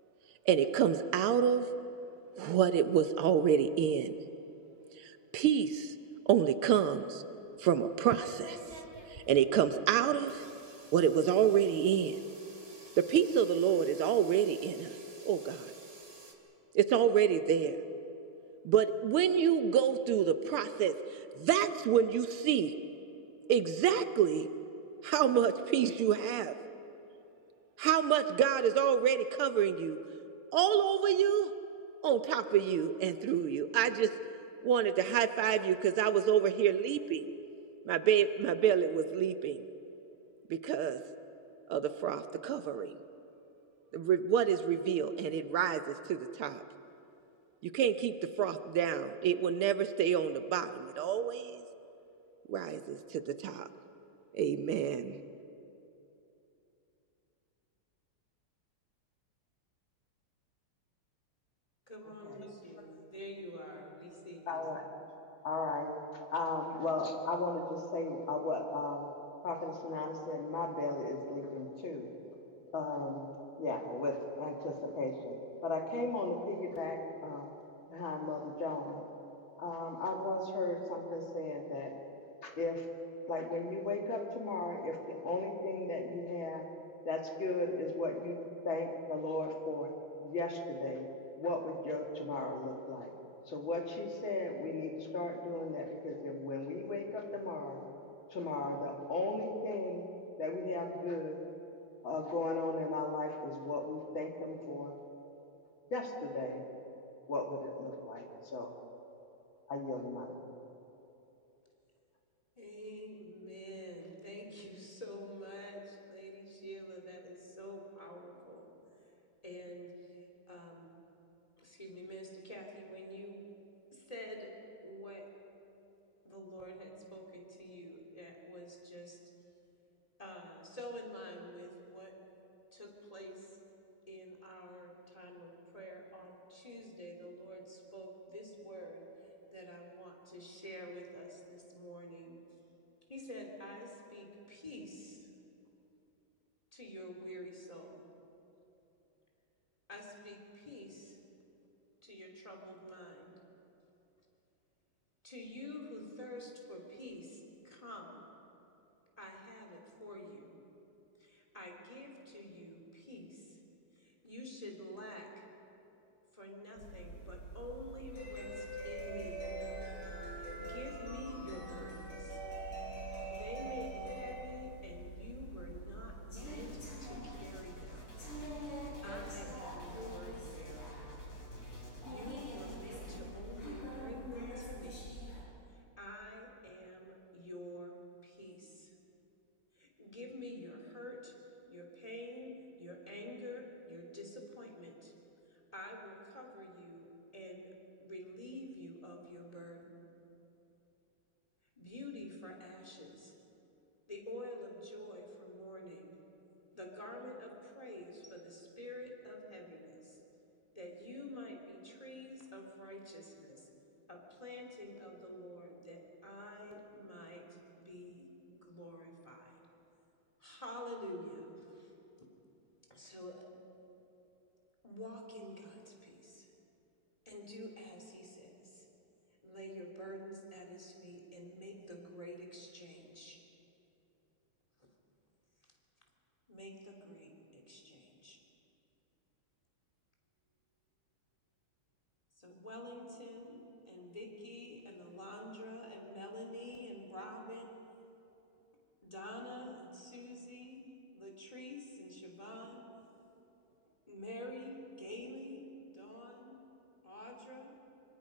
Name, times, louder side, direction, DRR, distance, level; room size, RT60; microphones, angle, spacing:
voice 1, 0.5-1.7 2.4-4.2 5.0-5.9 6.3-7.2 7.6-8.6 9.1-10.5 10.9-12.2 13.0-15.0 15.2-15.7 16.8-17.8 18.7-20.9 21.4-22.7 23.5-24.5 25.0-26.6 27.8-30.0 30.5-31.5 32.0-34.1 34.6-37.3 37.9-39.6 40.5-41.0 41.7-42.9 43.9-46.6 47.6-51.6 52.5-53.7 54.3-55.2, right 9 dB, 85° right, 11 dB, 1.7 m, -28 dB
sound 1, 7.3-16.3, right 3 dB, 30° right, 2.3 m, -52 dB
voice 2, 61.9-64.7 112.5-118.7 119.4-120.9 121.6-123.4 123.9-124.5 124.8-125.3 126.2-129.2 130.2-132.1 132.7-133.6 134.1-142.4 143.1-145.3 146.7-148.0 149.9-151.2 152.0-153.3 155.2-158.2 159.2-160.5 161.2-163.6 163.9-165.3 166.3-169.4 170.3-172.4 173.1-176.7 177.0-178.1 179.0-181.0 182.0-185.1 185.7-187.9 188.2-188.9 189.7-191.3 191.7-192.5 192.8-195.1 195.5-197.1 197.3-197.7 198.0-200.0 201.8-203.3 204.1-206.1 206.7-210.2 210.7-213.7 214.1-217.5 217.8-219.6 220.4-221.9 222.2-222.3 222.9-223.6 224.8-226.5 227.2-228.9 229.4-233.4 236.5-238.4 242.4-247.7 249.0-252.9 254.1-256.6 257.0-257.7, left 1 dB, 15° left, -1 dB, 3.2 m, -48 dB
voice 3, 64.5-64.8 65.4-66.0 66.3-69.1 69.4-72.1 72.7-73.3 73.6-75.4 75.6-77.5 77.9-79.0 79.6-81.9 82.4-82.8 83.3-86.6 87.0-88.4 88.6-89.9 90.2-91.1 91.4-93.1 93.5-97.9 98.3-100.0 100.4-101.4 102.0-104.9 105.9-106.6 107.3-108.7 109.7-110.4, left 2 dB, 65° left, 2 dB, 2.8 m, -36 dB
sound 2, 166.8-185.4, right 1 dB, 90° left, 5.9 m, -44 dB
sound 3, 176.4-184.4, left 1 dB, 35° left, 4.5 m, -54 dB
25.0 x 25.0 x 5.4 m, 3.0 s
omnidirectional pair, 2.3 m